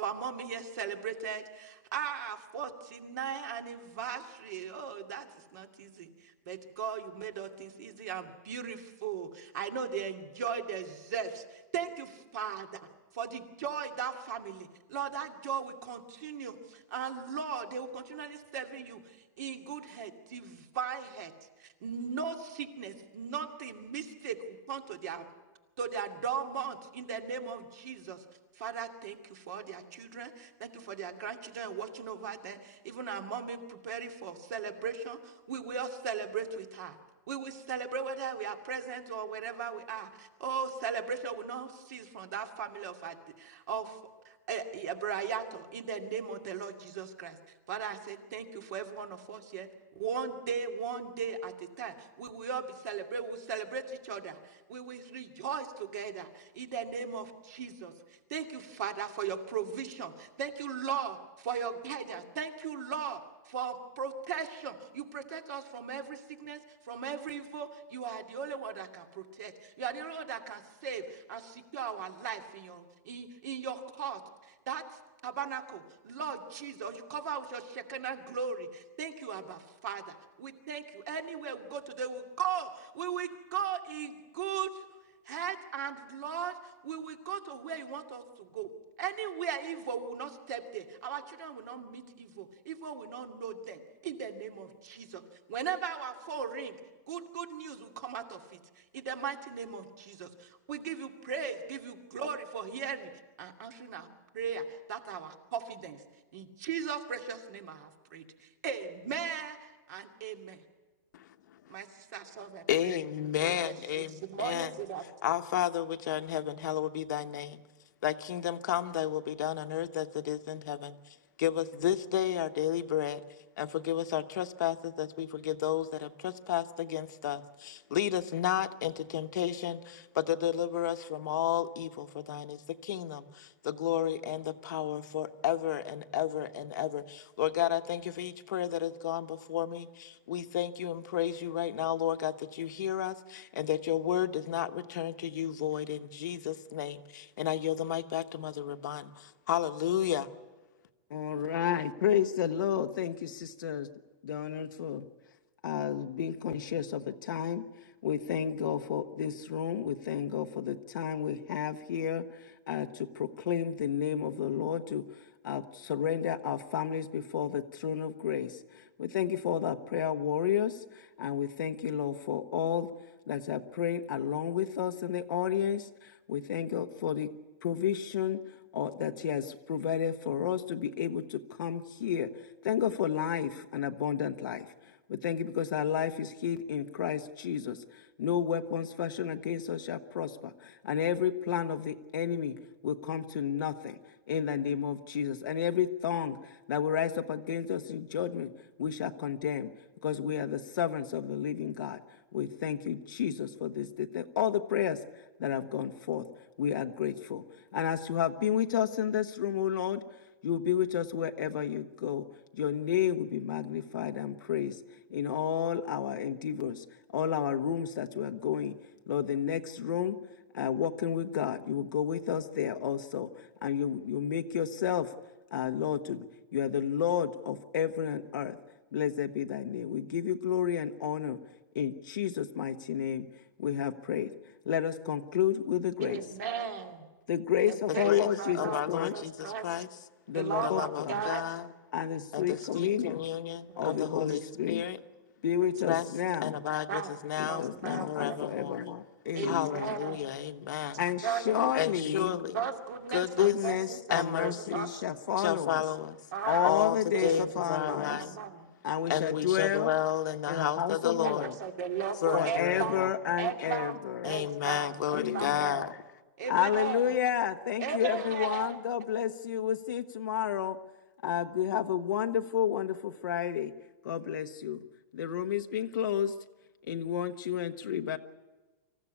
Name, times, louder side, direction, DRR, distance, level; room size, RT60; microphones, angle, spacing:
voice 1, 0.0-12.7 13.1-21.3 21.6-25.3 25.8-28.2 28.6-37.0 37.3-44.0 44.2-47.4 47.7-49.7 49.9-57.9 58.3-63.2 63.5-66.6 66.9-74.8 75.2-84.8 85.3-86.6 86.8-88.7 89.0-95.2 95.5-96.8 97.1-98.6 98.9-103.1 103.4-104.1 104.3-106.0 106.3-110.6 111.7-113.0 113.4-115.0 236.0-237.1 237.7-238.1 238.4-239.7 240.3-241.4 242.5-243.1 243.9-244.0 246.9-247.1 247.5-248.6 249.3-250.2 251.2-251.7 252.5-255.0 256.3-256.7 257.1-257.5 257.9-258.7 260.6-260.7 261.2-263.0 263.4-264.0 264.2-265.9 266.4-267.2 267.8-268.8, right 7 dB, 60° right, 4 dB, 2.5 m, -37 dB
voice 2, 112.7-114.7 115.2-117.6 118.0-123.2 123.6-150.3 237.9-238.3 238.5-239.9 240.6-241.7 242.3-245.0 245.8-246.1 246.4-248.8 249.4-251.0 251.7-252.6 253.1-253.6 254.1-254.8 255.4-256.2 256.6-258.3 259.1-261.5 262.2-263.1 264.2-266.0, left 11 dB, 65° left, 9 dB, 1.1 m, -32 dB
voice 3, 151.1-153.9 154.2-155.1 155.6-157.6 158.0-172.9 173.3-177.3 177.6-178.4 178.7-182.3 182.6-184.7 185.1-192.6 192.8-194.0 194.3-198.5 198.8-199.7 200.0-202.0 202.3-205.0 205.4-206.2 206.6-207.4 207.7-210.0 210.4-212.3 212.5-214.8 215.1-216.8 217.1-218.7 219.1-220.2 220.5-225.1 225.5-226.2 226.5-228.6 228.9-231.4 231.7-233.3 233.6-234.3 234.7-236.2 237.3-239.1 240.3-241.2 241.9-243.2 243.8-244.8 245.4-246.5 247.4-249.9 251.0-252.3 253.4-255.8 256.5-258.2 258.8-259.9 260.5-261.5 262.3-264.3 265.1-265.8 266.5-270.8 271.2-273.7 274.0-274.8 275.1-276.3 276.9-278.2, left 9 dB, 90° left, 5 dB, 0.9 m, -31 dB
25.5 x 15.0 x 8.4 m, 1.2 s
supercardioid pair, 170°, 10 cm